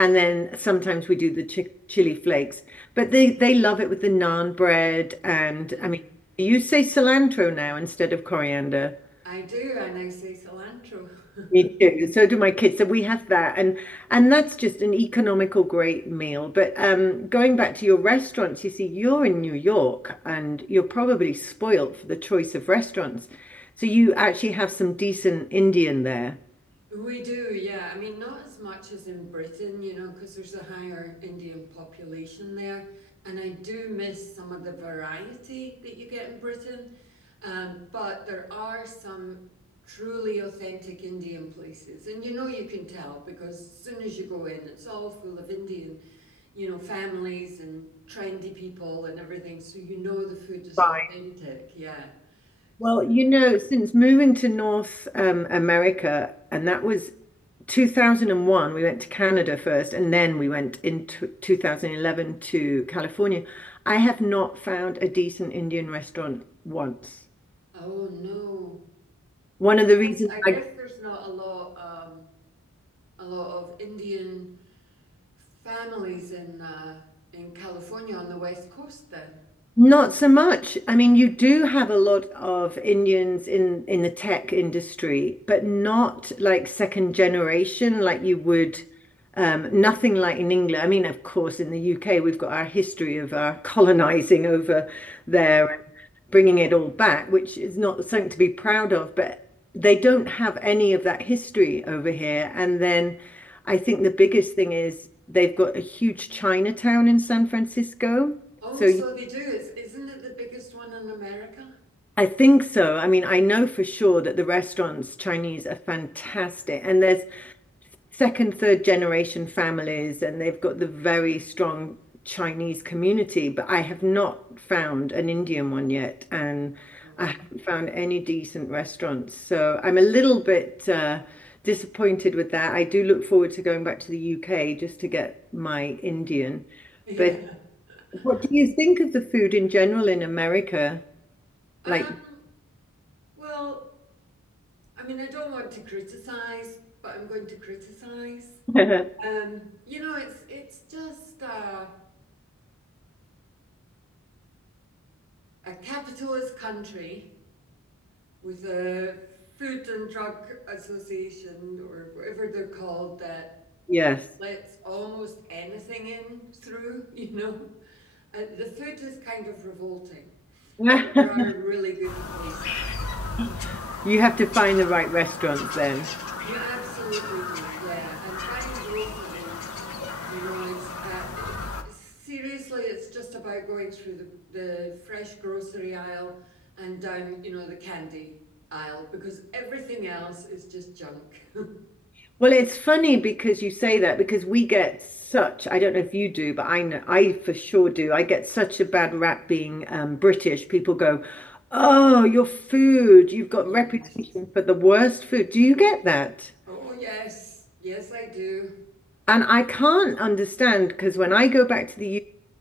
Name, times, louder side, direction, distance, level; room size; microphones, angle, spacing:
voice 1, 0.0-6.0 6.4-8.9 11.5-26.4 50.8-51.1 52.8-57.1 57.7-67.2 69.6-70.6 79.8-88.8 89.4-95.8 96.3-99.4 99.7-104.9 105.3-108.3 108.8-109.0 112.2-117.5 118.2-121.9 122.3-131.2 131.6-136.6 137.2-137.3 138.2-141.0 141.9-142.1 148.7-149.1 163.9-164.2 170.8-171.5 173.4-173.8 174.0-176.1 192.4-206.5 209.3-212.2, left 1 dB, 5° left, 0.5 m, -21 dB
voice 2, 5.6-6.0 9.2-11.7 26.9-39.4 39.9-52.1 67.7-68.8 70.0-72.3 73.2-74.5 75.6-77.0 77.3-79.4 95.4-95.5 108.6-111.8 127.0-127.4 137.1-137.5 137.9-138.3 141.8-142.4 143.4-143.8 145.0-146.8 147.0-148.5 149.2-151.9 155.6-157.2 158.4-159.2 159.6-163.5 164.4-170.7 171.0-172.8 176.4-179.6 180.3-181.6 181.9-186.4 186.8-188.4 188.7-191.7 203.7-204.0 206.7-208.7, right 1 dB, 70° right, 3.7 m, -35 dB
Bird vocalization bird call bird song, 172.0-181.8, left 4 dB, 80° left, 1.9 m, -34 dB
25.5 x 11.0 x 3.9 m
head